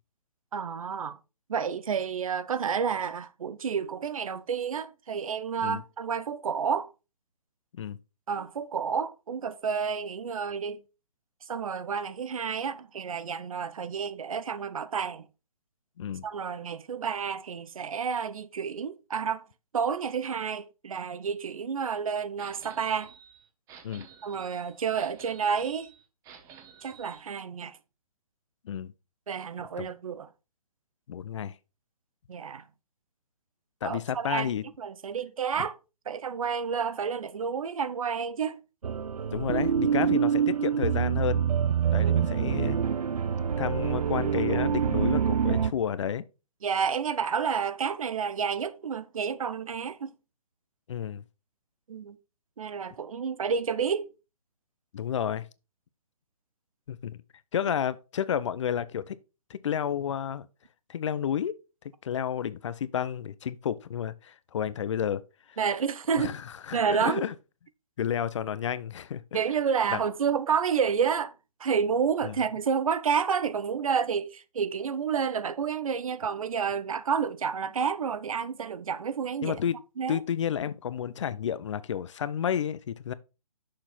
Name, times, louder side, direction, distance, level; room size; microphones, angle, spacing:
voice 1, 0.5-1.2 1.5-6.9 8.3-10.8 11.5-15.2 16.2-19.4 19.7-23.1 24.2-25.9 26.8-27.8 29.3-30.3 32.3-32.6 33.8-35.7 36.1-38.6 42.0-42.1 46.6-50.1 51.9-52.2 52.6-54.1 65.6-66.3 66.7-67.3 69.3-71.3 71.6-79.6 80.0-80.2, right 6 dB, 65° right, 0.9 m, -30 dB
Cash Register Sound Effect, 22.4-27.2, right 7 dB, 20° right, 1.0 m, -52 dB
voice 2, 31.1-31.6 33.8-34.6 35.6-35.7 39.3-41.5 41.9-42.8 43.6-46.2 50.9-51.2 54.9-55.5 56.9-57.2 57.5-59.2 59.5-60.5 60.9-61.5 62.0-65.2 65.5-65.6 66.2-67.3 68.0-69.4 69.9-70.0 72.2-72.4 79.4-79.8 80.1-83.1, left 9 dB, 55° left, 0.6 m, -31 dB
sound 1, 38.8-45.7, right 8 dB, 85° right, 0.5 m, -26 dB
6.7 x 5.7 x 4.2 m
hypercardioid pair, 140°, 19 cm